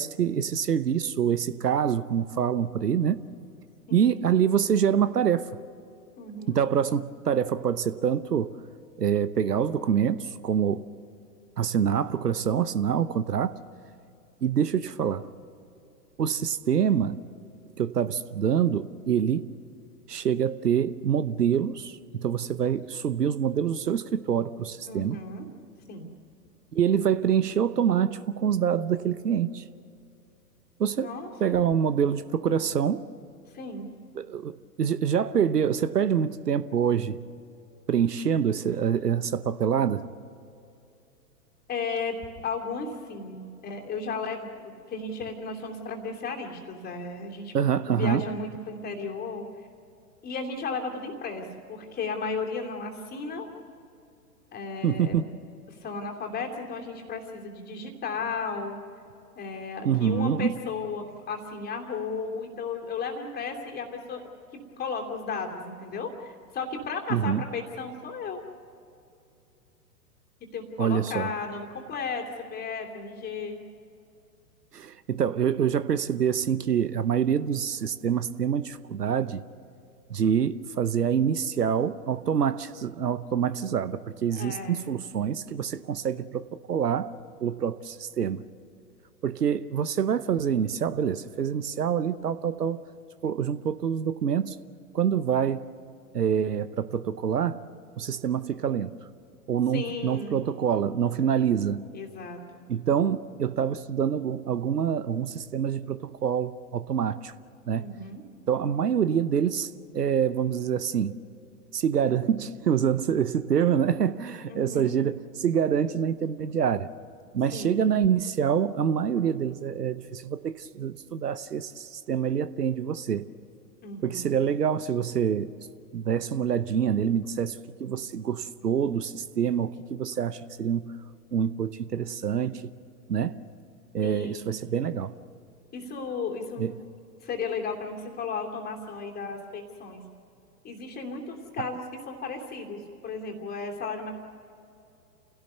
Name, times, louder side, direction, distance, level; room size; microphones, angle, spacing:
voice 1, 0.0-3.2 3.9-5.5 6.5-8.5 9.0-10.8 11.6-13.6 14.4-15.3 16.2-17.2 17.8-19.5 20.1-25.2 26.7-29.6 30.8-31.1 31.4-33.0 34.2-37.2 37.9-40.0 47.5-48.2 54.8-55.3 59.8-60.6 67.1-67.4 70.8-71.3 74.7-79.4 80.1-87.1 87.4-88.4 89.2-92.8 93.2-94.6 94.9-95.7 96.1-97.6 98.0-99.0 99.5-101.9 102.7-107.3 107.7-107.9 108.5-111.2 111.7-116.9 117.3-123.3 124.0-125.5 125.9-130.9 131.3-132.6 133.1-133.4 133.9-135.1 136.6-136.7, right 8 dB, 75° right, 0.9 m, -26 dB
voice 2, 6.2-6.6 24.9-25.5 25.9-26.1 31.0-31.6 33.5-33.9 41.7-42.2 42.4-47.5 47.9-49.5 50.2-53.5 54.5-55.2 55.7-58.8 59.4-64.2 64.8-68.4 70.5-73.6 84.3-84.9 99.7-100.4 101.9-102.6 107.8-108.2 114.5-115.0 117.5-117.8 123.8-124.3 134.0-134.5 135.7-136.6 137.2-140.0 140.6-144.1, left 4 dB, 20° left, 2.8 m, -34 dB
28.5 x 17.0 x 6.8 m
figure-of-eight pair, 110°, 47 cm